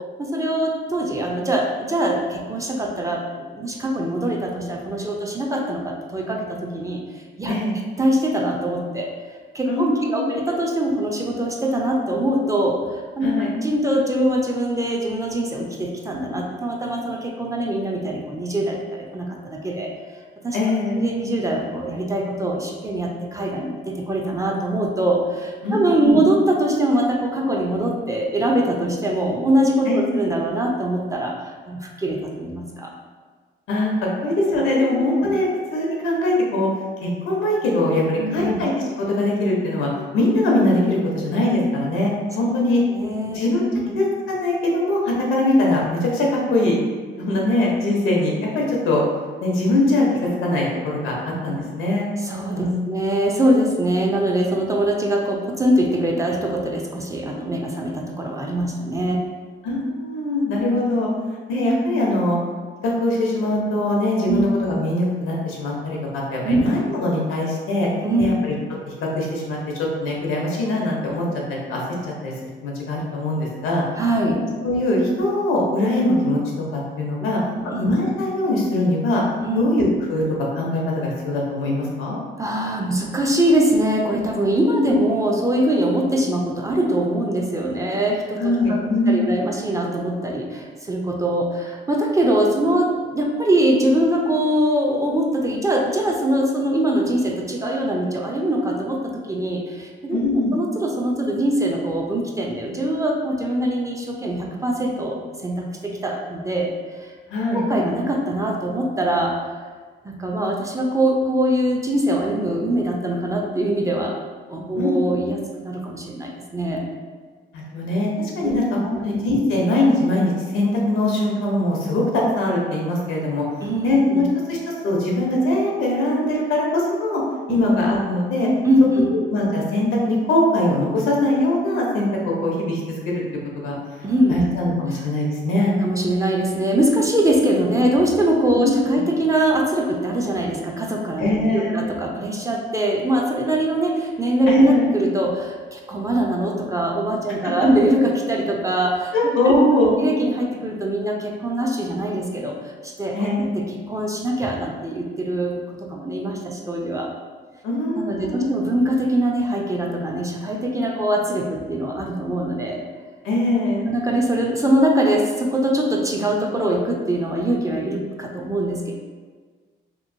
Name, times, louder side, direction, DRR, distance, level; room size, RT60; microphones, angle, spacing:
voice 1, 0.2-3.2 3.5-7.5 8.0-9.1 9.5-19.2 19.5-19.9 20.4-20.6 21.0-32.9 34.8-35.1 38.2-38.7 42.9-43.4 43.7-43.9 52.2-59.2 64.3-64.5 66.4-66.6 68.0-68.3 74.0-74.4 77.2-77.3 77.7-77.9 79.4-79.6 82.4-88.4 88.7-88.8 89.1-105.2 105.4-106.7 107.0-107.1 107.5-109.4 110.0-114.1 114.5-116.8 118.4-118.6 118.9-119.0 123.6-124.2 127.5-127.6 128.6-129.1 134.0-134.4 135.8-149.3 150.0-153.1 153.9-155.6 155.9-157.1 158.0-162.8 163.9-168.9, right 1 dB, 15° right, -1 dB, 0.4 m, -22 dB
voice 2, 9.7-10.3 13.2-13.5 20.5-21.0 25.6-26.2 29.8-30.1 33.7-36.7 37.0-38.7 39.0-39.9 40.1-42.8 43.3-43.7 43.9-46.7 47.2-49.0 49.4-51.1 51.4-52.0 52.5-52.9 59.6-61.1 61.5-62.4 62.8-67.9 68.2-68.5 69.1-71.8 72.2-72.3 72.6-73.8 74.6-76.4 76.7-77.4 77.8-79.2 79.5-80.2 80.5-82.2 84.7-84.9 88.4-89.4 100.1-100.5 107.3-107.6 114.8-115.1 117.5-123.4 123.8-124.6 124.8-127.2 127.5-128.5 129.0-133.2 133.5-133.7 134.3-135.7 137.4-137.5 138.6-138.7 141.2-141.8 144.5-144.8 147.4-147.5 149.1-149.9 153.1-153.5 157.6-158.6 163.2-163.9, left 1 dB, 90° left, -2 dB, 0.7 m, -21 dB
2.9 x 2.6 x 2.6 m, 1.5 s
cardioid pair, 90°, 20 cm